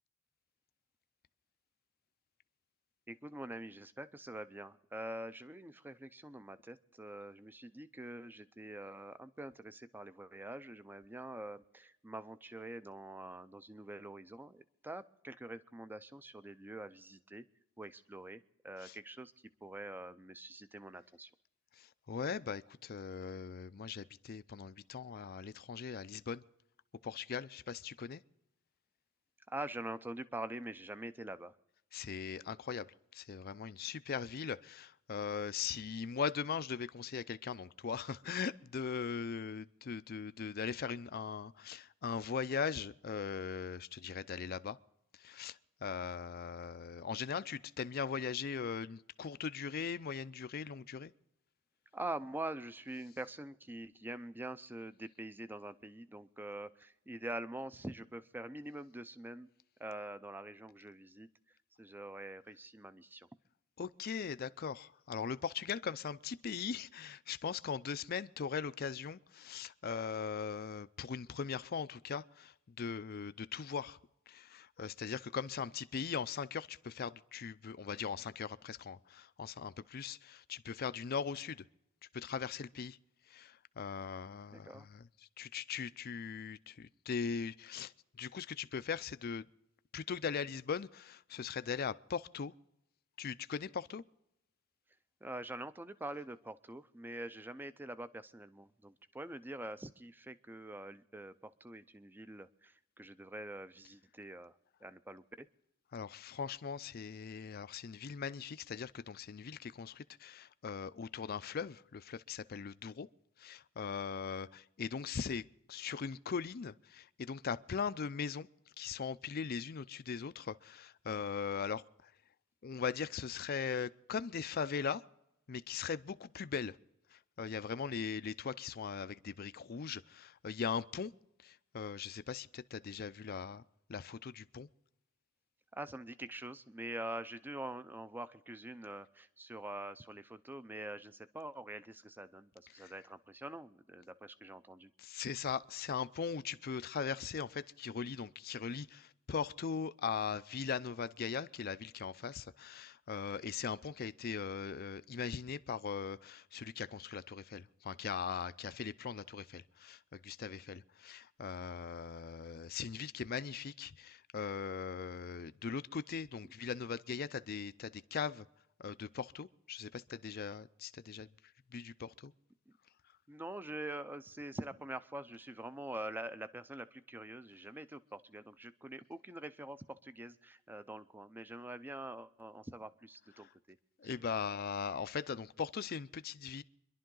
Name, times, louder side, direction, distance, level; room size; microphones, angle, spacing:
voice 1, 3.1-17.4 17.8-19.3 19.6-21.3 29.5-31.6 51.9-59.5 59.8-61.3 61.8-63.3 84.5-84.9 95.2-104.5 104.8-105.5 135.7-144.9 173.3-183.8 184.0-184.3, right 1 dB, 10° right, 0.5 m, -45 dB
voice 2, 21.8-26.4 27.0-28.2 31.9-32.9 33.1-44.8 45.2-51.1 63.8-74.0 74.3-81.6 82.1-83.0 83.3-85.1 85.4-87.9 88.2-89.4 89.9-92.5 93.2-94.0 105.9-113.1 113.4-115.4 115.7-118.5 118.8-121.8 122.6-125.0 125.5-126.8 127.1-131.1 131.4-133.6 133.9-134.7 142.7-142.9 145.0-168.5 168.8-171.3 171.7-172.3 183.4-183.5 184.0-186.6, left 6 dB, 45° left, 0.4 m, -40 dB
25.5 x 11.5 x 3.8 m
head